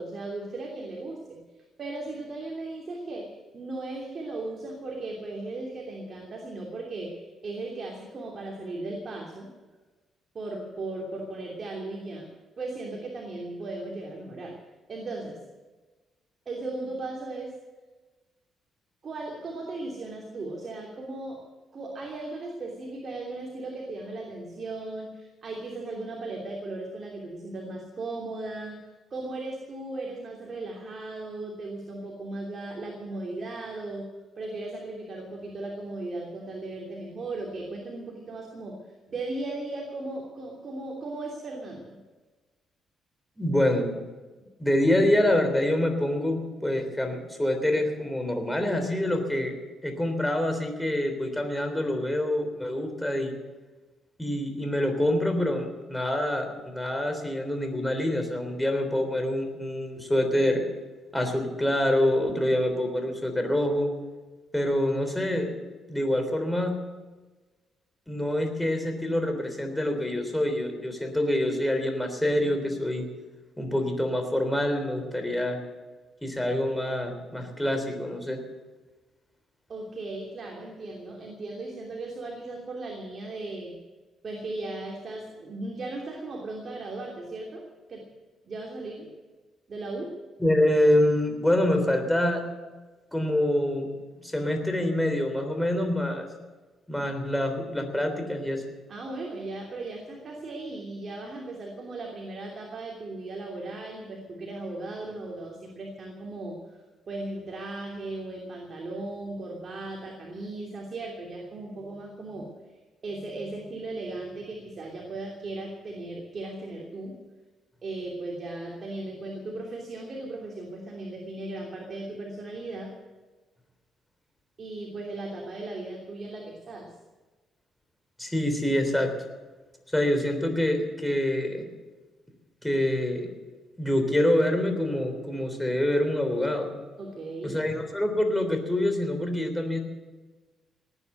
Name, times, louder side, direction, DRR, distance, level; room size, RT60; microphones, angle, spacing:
voice 1, 0.0-1.4 1.8-9.5 10.3-12.3 12.6-14.6 14.9-15.4 16.4-17.6 19.0-21.4 21.7-34.1 34.4-42.0 44.4-44.5 79.7-83.8 84.2-87.6 87.9-88.0 88.4-89.1 89.7-90.1 98.9-106.8 107.1-112.5 113.0-117.2 117.8-122.9 124.6-126.9 137.0-137.6, right 2 dB, 45° right, -1 dB, 3.0 m, -37 dB
voice 2, 43.4-43.9 44.6-49.6 49.8-53.4 54.2-60.6 61.1-63.9 64.5-65.5 65.9-66.8 68.1-73.1 73.6-75.6 76.2-78.4 90.4-92.4 93.1-93.9 94.2-96.3 96.9-98.6 128.2-129.1 129.9-131.7 132.6-133.3 133.8-136.7 137.4-139.8, left 1 dB, 5° left, 5 dB, 3.4 m, -26 dB
18.5 x 9.7 x 7.9 m, 1.3 s
cardioid pair, 90°, 0 cm